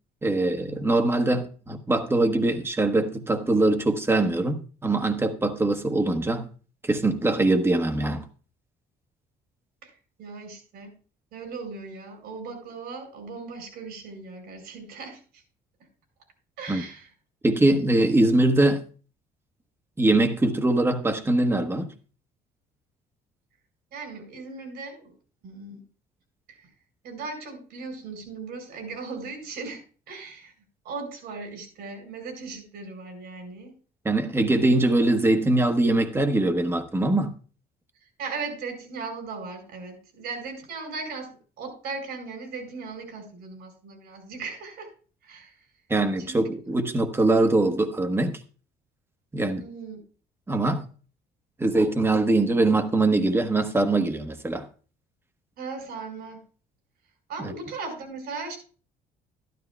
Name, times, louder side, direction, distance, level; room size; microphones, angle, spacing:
voice 1, 0.2-6.5 6.8-8.3 16.7-16.8 17.4-18.8 20.0-21.9 34.0-37.3 45.9-48.4 49.3-49.6 50.5-50.9 51.6-54.7 57.4-57.5, right 2 dB, 15° right, 1.1 m, -22 dB
voice 2, 10.2-10.9 11.3-15.4 16.6-17.1 23.9-25.1 25.4-25.8 26.5-26.7 27.0-30.5 30.9-33.7 38.2-44.9 45.2-45.5 46.3-46.5 49.6-50.0 55.6-56.4 57.3-58.6, right 4 dB, 80° right, 5.0 m, -38 dB
12.5 x 12.0 x 2.3 m
cardioid pair, 110°, 17 cm